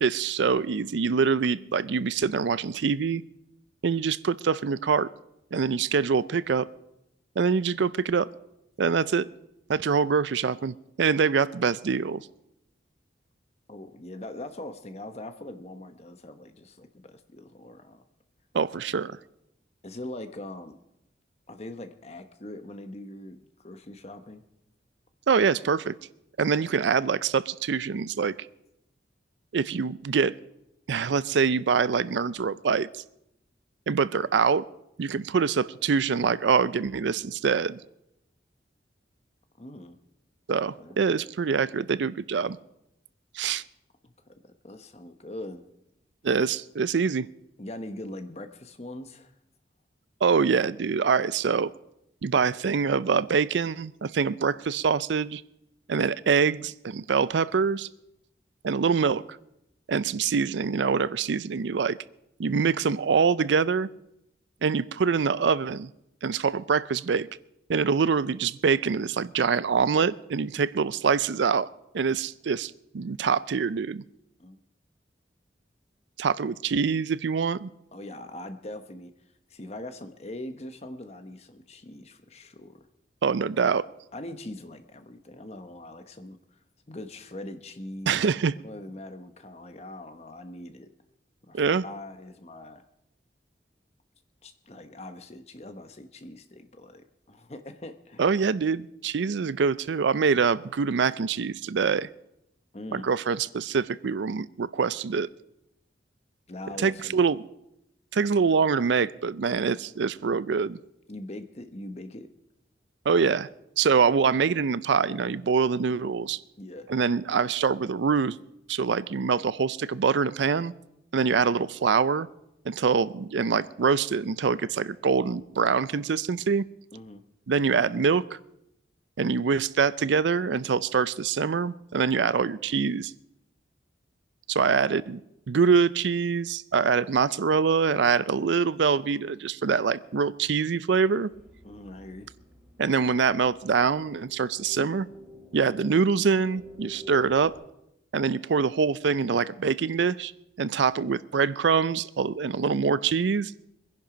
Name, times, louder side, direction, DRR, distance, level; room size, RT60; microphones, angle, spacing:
voice 1, 0.0-3.2 3.8-5.1 5.5-6.7 7.4-8.3 8.8-9.3 9.7-12.2 18.5-19.2 25.3-25.9 26.4-28.3 29.5-30.3 30.9-32.9 33.9-34.6 35.0-37.8 40.5-42.6 43.3-43.6 46.2-47.3 50.2-51.7 52.2-55.4 55.9-57.9 58.6-59.2 59.9-62.0 62.4-63.9 64.6-65.9 66.2-67.3 67.7-71.7 71.9-74.0 76.2-77.7 83.2-83.8 88.1-88.5 91.5-91.8 98.2-102.1 102.9-105.3 106.8-107.4 108.1-110.8 113.1-113.5 113.8-116.4 116.9-118.4 118.7-120.7 121.1-122.3 122.7-126.6 127.5-128.2 129.2-133.1 134.5-141.3 142.8-145.1 145.5-147.5 148.1-150.3 150.6-153.5, right 5 dB, 80° right, 18 dB, 0.4 m, -24 dB
voice 2, 13.7-18.0 19.8-20.8 21.5-24.4 39.6-40.0 40.6-41.0 44.0-44.1 44.4-45.6 47.6-49.3 74.4-74.6 77.9-79.1 79.5-82.9 84.1-86.6 86.9-88.3 88.5-90.9 91.4-92.8 94.4-98.2 102.7-103.1 106.5-107.3 109.5-109.7 111.1-112.3 116.6-116.9 126.9-127.2 141.6-142.3, left 1 dB, 35° left, 8 dB, 1.0 m, -42 dB
sound 1, 141.3-147.5, equal, 5° right, 3.5 m, -47 dB
22.5 x 11.0 x 5.1 m, 0.82 s
head